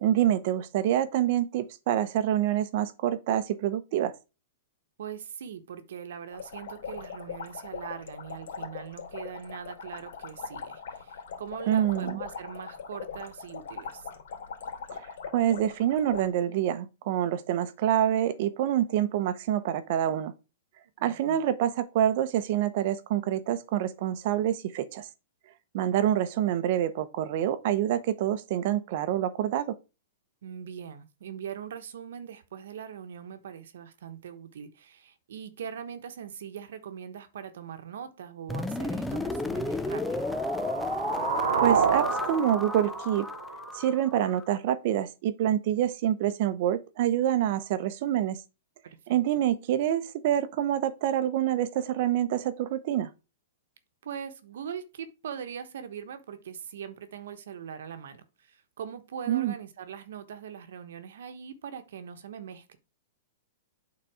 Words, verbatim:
Dime, ¿te gustaría también tips para hacer reuniones más cortas y productivas? Pues sí, porque la verdad siento que las reuniones se alargan y al final no queda nada claro qué sigue. ¿Cómo las podemos Mm, hacer más cortas y útiles? pues define un orden del día con los temas clave y pon un tiempo máximo para cada uno. Al final Ujú. repasa acuerdos y asigna tareas concretas con responsables y fechas. Mandar un resumen breve por correo ayuda a que todos tengan claro lo acordado. Bien, enviar un resumen después de la reunión me parece bastante útil. ¿Y qué herramientas sencillas recomiendas para tomar notas o hacer estos resúmenes rápidos? Pues apps como Google Keep sirven para notas rápidas y plantillas simples en Word ayudan a hacer resúmenes. Eh, Perfecto. Dime, ¿quieres ver cómo adaptar alguna de estas herramientas a tu rutina? Pues Google Keep podría servirme porque siempre tengo el celular a la mano. ¿Cómo puedo Mm, organizar las notas de las reuniones allí para que no se me mezclen?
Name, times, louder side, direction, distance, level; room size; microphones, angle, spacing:
voice 1, 0.0-4.1 11.7-12.2 14.9-15.0 15.3-20.3 21.0-25.1 25.7-29.7 41.6-43.3 43.7-48.4 49.1-53.1 59.3-59.5, right 11 dB, 45° right, 0.8 m, -26 dB
voice 2, 5.0-14.1 21.0-21.4 30.4-40.3 49.1-49.4 54.0-62.8, right 8 dB, 75° right, 1.1 m, -41 dB
sound 1, 6.3-16.3, left 6 dB, 70° left, 2.6 m, -41 dB
sound 2, 38.5-44.4, left 2 dB, 5° left, 0.5 m, -32 dB
sound 3, 40.0-44.0, right 8 dB, 90° right, 0.6 m, -29 dB
8.9 x 4.1 x 4.8 m
hypercardioid pair, 160°, 0 cm